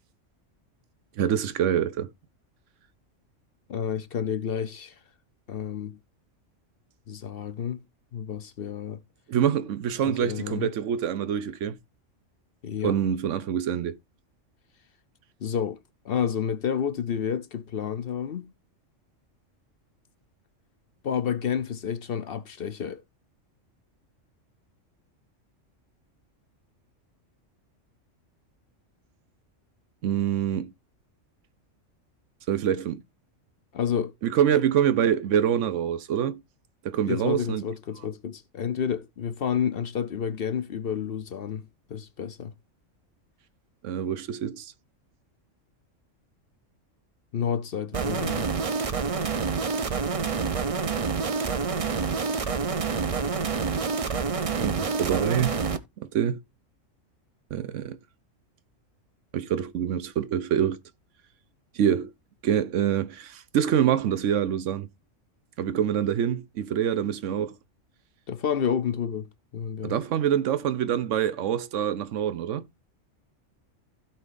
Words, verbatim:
Ja, das ist geil, Alter. Äh, ich kann dir gleich ähm, sagen, was wir, Wir machen, wir schauen was wir gleich die dann haben. komplette Route einmal durch, okay? Ja. Von, von Anfang bis Ende. So, also mit der Route, die wir jetzt geplant haben. Boah, aber Genf ist echt schon Abstecher. Mm, sollen wir vielleicht von. Also, Wir kommen ja, wir kommen ja bei Verona raus, oder? Da kommen wir jetzt warte raus und kurz, dann warte kurz, warte kurz. Entweder wir fahren anstatt über Genf über Lausanne. Das ist besser. Äh, wo ist das jetzt? Nordseite von Lausanne. Vorbei. Warte. Äh, habe ich gerade auf Google Maps ver äh, verirrt. Hier. Ge äh, das können wir machen, das wäre ja Lausanne. Aber wie kommen wir dann dahin? Ivrea, da müssen wir auch. Da fahren wir oben drüber. Ah, Da fahren wir dann, da fahren wir dann bei Aosta nach Norden, oder?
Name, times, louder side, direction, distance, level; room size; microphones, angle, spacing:
voice 1, 1.2-2.1 9.3-11.8 12.8-14.0 30.0-30.7 32.5-33.0 34.2-36.4 36.8-37.6 43.8-44.7 54.6-55.5 56.0-56.4 57.5-58.0 59.3-60.8 61.7-62.1 62.4-64.9 65.6-67.6 69.8-72.6, right 9 dB, 75° right, 1.0 m, -25 dB
voice 2, 3.7-5.0 5.5-6.0 7.1-7.8 8.1-9.0 10.0-10.7 12.6-13.0 15.4-15.8 16.0-18.5 21.0-23.0 33.7-34.1 37.1-42.5 47.3-48.5 68.3-70.0, left 8 dB, 55° left, 0.8 m, -30 dB
sound 1, 47.9-55.8, right 5 dB, 35° right, 0.6 m, -27 dB
15.5 x 5.6 x 2.5 m
omnidirectional pair, 1.3 m